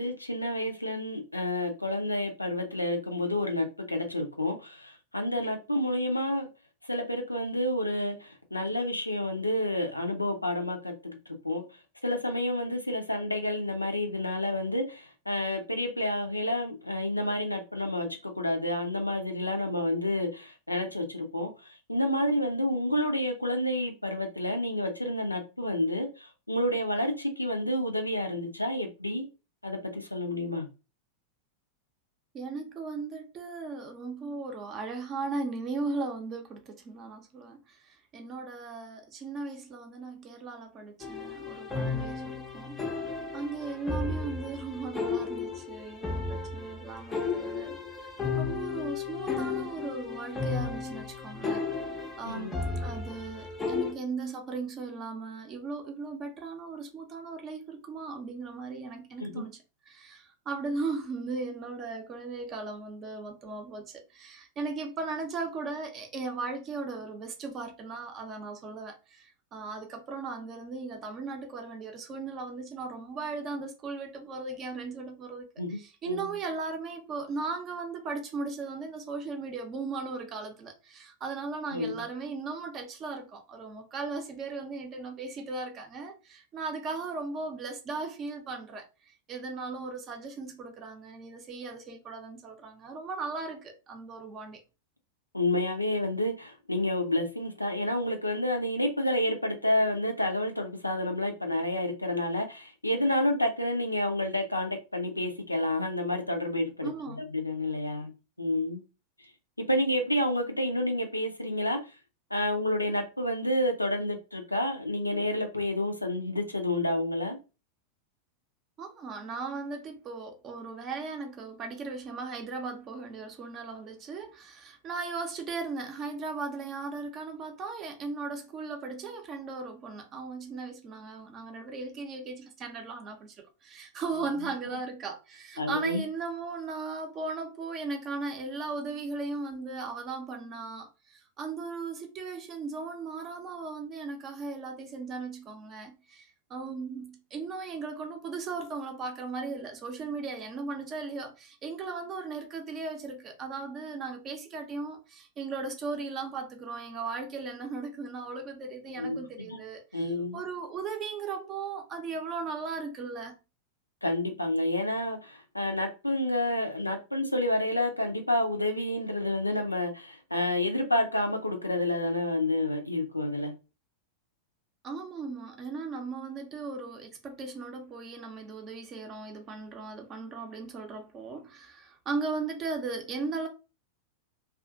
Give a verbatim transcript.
சின்ன வயசுல அ குழந்தை பருவத்துல இருக்கும்போது ஒரு நட்பு கிடைச்சிருக்கும். அந்த நட்பு மூலியமா சில பேருக்கு வந்து ஒரு நல்ல விஷயம் வந்து அனுபவ பாடமா கத்துக்கிட்டு இருப்போம். சில சமயம் வந்து சில சண்டைகள் இந்த மாரி இதனால வந்து அ பெரிய பிள்ளை ஆகையில அ இந்த மாரி நட்பு நம்ம வச்சுக்க கூடாது. அந்த மாதிரிலாம் நம்ம வந்து நெனச்சு வச்சிருப்போம். இந்த மாதிரி வந்து உங்களுடைய குழந்தை பருவத்துல நீங்க வச்சிருந்த நட்பு வந்து உங்களுடைய வளர்ச்சிக்கு வந்து உதவியா இருந்துச்சா? எப்படி? அத பத்தி சொல்ல முடியுமா? எனக்கு வந்துட்டு ரொம்ப ஒரு அழகான நினைவுகள வந்து குடுத்துச்சுன்னு தான் நான் சொல்லுவேன். என்னோட சின்ன வயசுல வந்து நான் கேரளால படிச்சேன். ஒரு பன்னெண்டு வயசு வரைக்கும். அங்க எல்லாமே வந்து ரொம்ப நல்லா இருந்துச்சு. எந்த பிரச்சனையும் இல்லாம இருந்தது. ரொம்ப ஒரு ஸ்மூத்தான ஒரு வாழ்க்கையா இருந்துச்சுன்னு வச்சுக்கோங்களேன். ஆம் அது எனக்கு எந்த சஃபரிங்ஸும் இல்லாம, இவ்ளோ இவ்ளோ பெட்டரான ஒரு ஸ்மூத்தான ஒரு லைஃப் இருக்குமா? அப்படிங்கிற மாரி எனக்கு எனக்கு ம்ஹ்ம். தோணுச்சு. அப்படிதான் வந்து என்னோட குழந்தை காலம் வந்து மொத்தமா போச்சு. எனக்கு இப்ப நெனச்சா கூட எ என் வாழ்க்கையோட ஒரு பெஸ்ட் பார்ட்னா அத நான் சொல்லுவேன். அ அதுக்கப்புறம் நான் அங்கருந்து இங்க தமிழ்நாட்டுக்கு வர வேண்டிய ஒரு சூழ்நிலை வந்துச்சு. நான் ரொம்ப அழுதேன் அந்த ஸ்கூல் விட்டு போறதுக்கு, என் ஃப்ரெண்ட்ஸ் விட்டு போறதுக்கு. ம்ஹ்ம். ம். இன்னமும் எல்லாருமே இப்போ நாங்க வந்து படிச்சு முடிச்சது வந்து இந்த சோசியல் மீடியா பூமான ஒரு காலத்துல. அதனால நாங்க ம். எல்லாருமே இன்னமும் டச்ல இருக்கோம். ஒரு முக்கால்வாசி பேர் வந்து என்ட்ட இன்னும் பேசிட்டு தான் இருக்காங்க. நான் அதுக்காக ரொம்ப பிளெஸ்ட்டா ஃபீல் பண்றேன். எதுனாலும் ஒரு சஜஷன்ஸ் குடுக்குறாங்க. "நீ இத செய், அத செய்யக்கூடாதுன்னு" சொல்றாங்க. ரொம்ப நல்லா இருக்கு அந்த ஒரு பாண்டிங். உண்மையாவே வந்து நீங்க பிளெஸ்ஸிங்ஸ் தான். ஏன்னா, உங்களுக்கு வந்து அந்த இணைப்புகள ஏற்படுத்த வந்து தகவல் தொடர்பு சாதனம்லாம் இப்ப நெறைய இருக்கிறனால, எதுனாலும் டக்குன்னு நீங்க அவங்கள்ட்ட கான்டாக்ட் பண்ணி பேசிக்கலாம். அந்த மாரி தொடர்பு ஆமா. ஏற்படுத்துது அப்படிதான இல்லையா? ம். இப்ப நீங்க எப்படி அவங்க கிட்ட இன்னும் நீங்க பேசுறீங்களா? அ உங்களுடைய நட்பு வந்து தொடர்ந்துட்டு இருக்கா? நீங்க நேர்ல போய் எதுவும் சந்திச்சது உண்டா அவங்கள? ஆமா. நான் வந்துட்டு இப்போ ஒரு வேலையா எனக்கு படிக்கிற விஷயமா ஹைதராபாத் போக வேண்டிய ஒரு சூழ்நிலை வந்துச்சு. நான் யோசிச்சுட்டே இருந்தேன். ஹைதராபாத்ல யார் இருக்கான்னு பார்த்தா, எ என்னோட ஸ்கூல்ல படிச்ச என் ஃப்ரெண்ட் ஒரு பொண்ணு. அவங்க சின்ன வயசுல நாங்க நாங்க ரெண்டு பேரும் எல்கேஜி, யுகேஜி ஃபர்ஸ்ட் ஸ்டாண்டர்ட்லாம் ஒண்ணா படிச்சிருக்கோம். அவ வந்து ம். அங்க தான் இருக்கா. ஆனா அருமை. இன்னமும் நான் போனப்போ எனக்கான எல்லா உதவிகளையும் வந்து அவ தான் பண்ணா. அந்த ஒரு சிட்யூவேஷன் ஜோன் மாறாம அவ வந்து எனக்காக எல்லாத்தையும் செஞ்சான்னு வச்சுக்கோங்களேன். அம் இன்னும் எங்களுக்கு ஒண்ணும் புதுசா ஒருத்தவங்கள பார்க்குற மாரி இல்ல. சோசியல் மீடியா என்ன பண்ணுச்சோ இல்லையோ, எங்கள வந்து ஒரு நெருக்கத்திலேயே வச்சிருக்கு. அதாவது நாங்க பேசிக்காட்டியும் எங்களோட ஸ்டோரிலாம் பார்த்துக்கிறோம். எங்க வாழ்க்கையில என்ன நடக்குதுன்னு அவளுக்கும் தெரியுது, எனக்கும் ம். தெரியுது. ம். ஒரு உதவிங்கிறப்போ அது எவ்வளோ நல்லா இருக்குல்ல. கண்டிப்பாங்க. ஏன்னா, அ நட்புங்க நட்புன்னு சொல்லி வரையில கண்டிப்பா உதவின்றது வந்து நம்ம அ எதிர்பார்க்காம குடுக்குறதுல தானே வந்து வ- இருக்கும் அதுல. ஆமாமா. ஏன்னா நம்ம வந்துட்டு ஒரு எக்ஸ்பெக்டேஷனோட போயி நம்ம இது உதவி செய்றோம், இது பண்றோம், அது பண்றோம் அப்படின்னு சொல்றப்போ, அங்க வந்துட்டு அது எந்த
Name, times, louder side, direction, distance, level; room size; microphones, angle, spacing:
voice 1, 0.0-6.5 6.9-11.2 11.4-11.6 12.0-21.5 21.9-29.3 29.6-30.7 52.2-52.6 59.2-59.4 75.6-75.8 76.1-76.2 81.7-82.0 95.3-108.1 108.4-108.8 109.7-111.8 112.3-117.4 134.4-134.5 135.6-136.0 159.0-159.6 159.9-160.4 164.0-173.5, left 1 dB, 85° left, 0.4 m, -29 dB
voice 2, 32.3-42.8 43.3-47.7 48.3-51.7 52.2-59.6 59.9-94.6 106.8-107.2 118.8-160.0 160.3-163.3 174.8-183.5, right 4 dB, 30° right, 0.6 m, -37 dB
sound 1, 41.0-53.9, left 4 dB, 15° left, 0.5 m, -34 dB
2.4 x 2.4 x 2.4 m
figure-of-eight pair, 90°, 0 cm